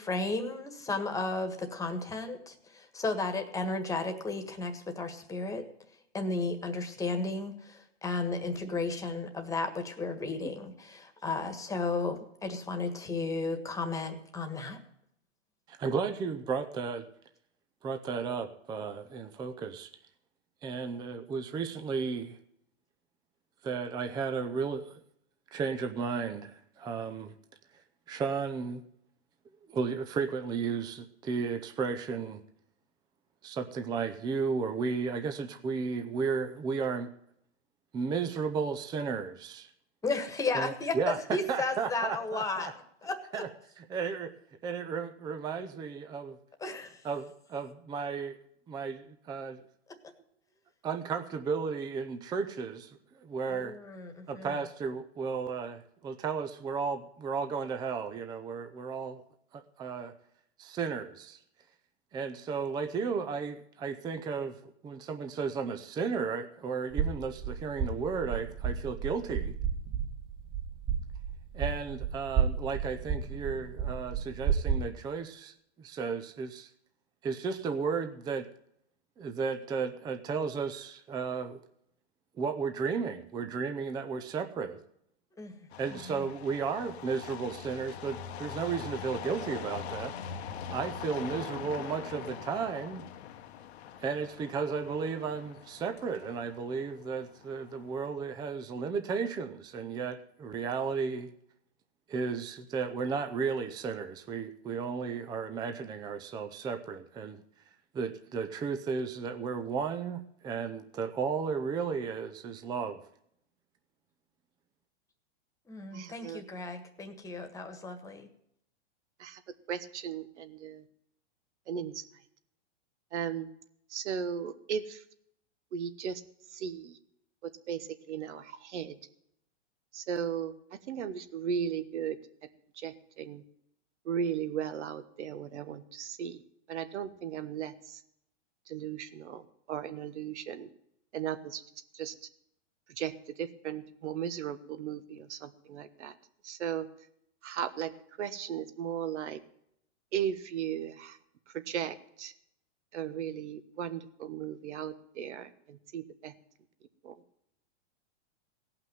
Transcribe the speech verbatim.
frame some of the content so that it energetically connects with our spirit and the understanding and the integration of that which we're reading. Uh, so I just wanted to comment on that. I'm glad you brought that brought that up uh, in focus. And it was recently that I had a real change of mind. Um, Sean will frequently use the expression something like you or we, I guess it's we, we're, we are miserable sinners. yeah, and, yes, yeah. He says that a lot. and it, and it re reminds me of, of, of my, my uh, uncomfortability in churches where mm-hmm. a pastor will, uh, will tell us we're all, we're all going to hell, you know, we're, we're all uh, sinners. And so, like you, I, I think of when someone says I'm a sinner, or even just hearing the word, I, I feel guilty. And um, like I think you're uh, suggesting that Joyce says, is, is just a word that, that uh, uh, tells us uh, what we're dreaming. We're dreaming that we're separate. Mm-hmm. And so we are miserable sinners, but there's no reason to feel guilty about that. I feel miserable much of the time, and it's because I believe I'm separate, and I believe that the, the world has limitations, and yet reality is that we're not really sinners. We, we only are imagining ourselves separate, and the, the truth is that we're one, and that all there really is is love. Mm, thank you, Greg. Thank you. That was lovely. I have a question and uh, an insight. Um, so if we just see what's basically in our head, so I think I'm just really good at projecting really well out there what I want to see, but I don't think I'm less delusional or an illusion than others just, just project a different, more miserable movie or something like that. So how, like the question is more like, if you project a really wonderful movie out there and see the best in people,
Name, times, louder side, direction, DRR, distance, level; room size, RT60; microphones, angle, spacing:
voice 1, 0.0-5.7 6.1-14.8 40.0-42.7 43.0-43.4 46.6-47.0 53.5-54.5 85.4-85.5 85.9-86.3 115.7-118.3, left 3 dB, 10° left, 6 dB, 1.5 m, -34 dB
voice 2, 15.7-17.1 17.8-19.9 20.6-22.4 23.6-25.0 25.5-27.4 28.1-28.8 29.7-32.4 33.4-37.1 37.9-39.7 40.5-42.7 43.3-43.5 43.8-44.3 44.6-46.4 47.0-48.4 48.7-49.6 50.8-52.9 53.2-53.8 54.3-59.2 59.5-60.1 60.6-61.4 62.1-64.6 64.8-69.6 71.5-76.7 77.2-78.5 79.2-81.6 82.4-84.8 85.8-90.1 90.7-93.1 94.0-101.3 102.1-107.4 107.9-113.0, right 5 dB, 10° right, 7 dB, 0.5 m, -34 dB
sound 1, 66.9-74.8, right 7 dB, 30° right, 2.8 m, -32 dB
sound 2, 85.7-98.1, left 8 dB, 60° left, 1.1 m, -43 dB
voice 3, 115.9-116.4 119.2-119.4 119.7-120.8 121.7-122.0 123.1-123.5 123.9-125.0 125.7-126.2 126.5-127.0 127.7-129.0 129.9-130.5 130.9-132.2 132.8-133.4 134.0-136.4 136.7-138.0 138.7-140.7 141.1-141.6 141.9-142.1 143.0-146.1 146.4-146.9 147.4-147.9 148.2-149.4 150.1-151.2 151.5-152.3 152.9-156.3 157.0-157.1, right 8 dB, 70° right, 12 dB, 1.5 m, -36 dB
17.5 x 5.9 x 9.3 m, 0.73 s
hypercardioid pair, 135°, 36 cm